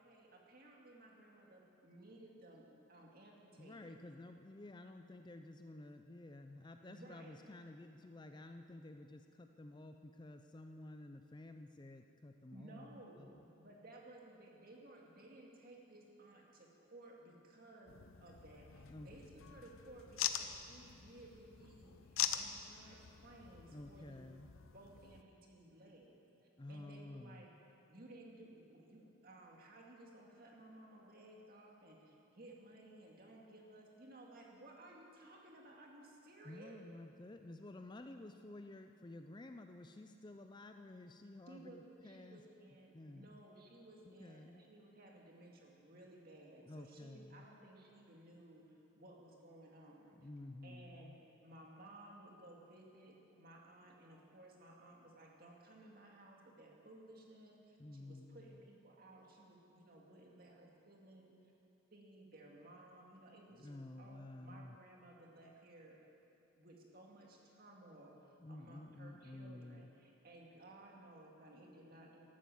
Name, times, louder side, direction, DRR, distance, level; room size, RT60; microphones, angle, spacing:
voice 1, 0.0-4.0 6.9-7.4 12.5-24.3 24.7-27.5 27.9-36.8 41.5-50.2 50.6-61.3 61.9-66.0 66.6-72.2, right 1 dB, 45° right, -1 dB, 2.1 m, -58 dB
voice 2, 3.6-13.4 18.9-19.1 19.4-19.6 23.7-24.5 26.6-27.4 36.4-42.4 42.9-43.4 44.0-44.6 46.6-47.5 50.1-51.2 57.8-58.6 63.5-64.8 68.4-69.9, left 2 dB, 20° left, 6 dB, 0.4 m, -52 dB
sound 1, 17.9-25.2, left 10 dB, 70° left, 0.7 m, -44 dB
12.5 x 12.5 x 7.7 m, 2.7 s
head